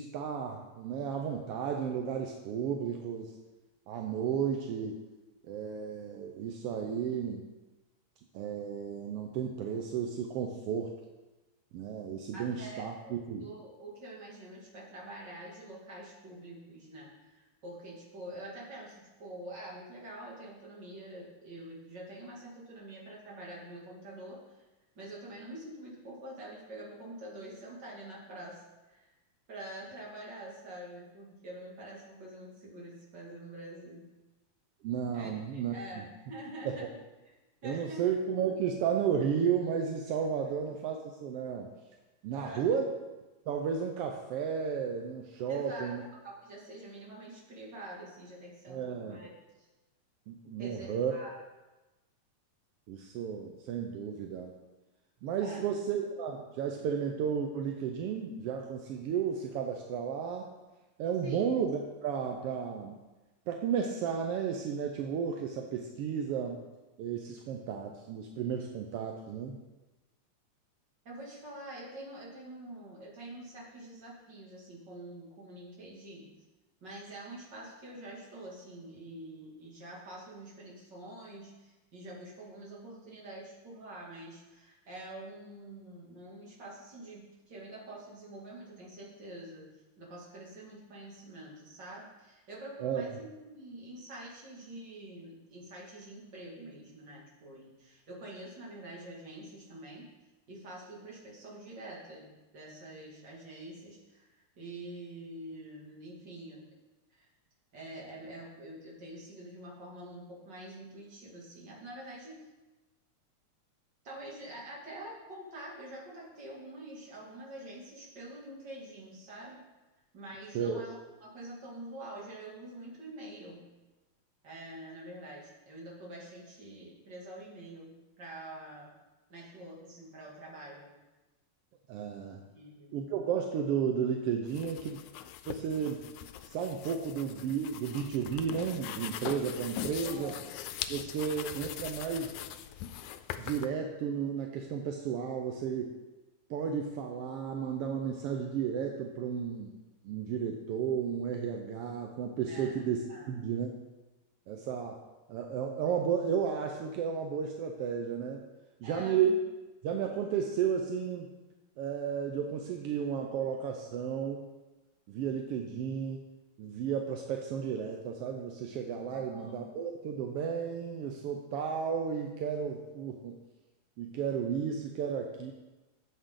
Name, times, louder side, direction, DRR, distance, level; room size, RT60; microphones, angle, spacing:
voice 1, 0.0-3.3 3.9-5.0 5.4-7.5 8.3-10.9 11.7-13.5 34.8-36.0 36.6-36.7 37.6-41.7 42.2-42.8 43.5-46.0 48.7-49.2 50.3-51.1 52.9-54.5 55.2-60.5 61.0-63.0 63.5-66.6 67.0-69.6 92.8-93.0 120.5-120.9 131.9-132.4 132.9-135.0 135.5-136.0 136.4-140.3 140.9-142.3 143.4-145.9 146.5-149.7 150.0-153.7 154.5-155.0 155.3-158.4 158.8-159.4 159.8-161.3 161.8-164.4 165.1-166.2 166.6-173.4 174.0-175.5, right 7 dB, 70° right, 3 dB, 1.5 m, -33 dB
voice 2, 12.3-24.6 24.9-28.6 28.9-29.1 29.5-34.1 35.1-37.0 37.2-37.3 37.6-38.1 42.3-42.7 45.5-49.3 49.6-49.7 50.6-51.4 55.4-55.7 61.2-61.5 71.0-76.3 76.8-89.7 90.0-93.3 93.5-100.1 100.5-106.6 107.1-107.3 107.7-112.4 114.0-119.6 120.1-123.7 124.4-127.9 128.2-128.9 129.3-130.9 132.5-133.0 140.0-140.5 152.5-152.8 153.1-153.3 158.8-159.2 169.1-169.5, right 1 dB, 40° right, -3 dB, 3.0 m, -46 dB
sound 1, 134.5-143.7, left 11 dB, 80° left, 1.9 m, -42 dB
13.5 x 8.1 x 3.8 m, 1.1 s
omnidirectional pair, 3.3 m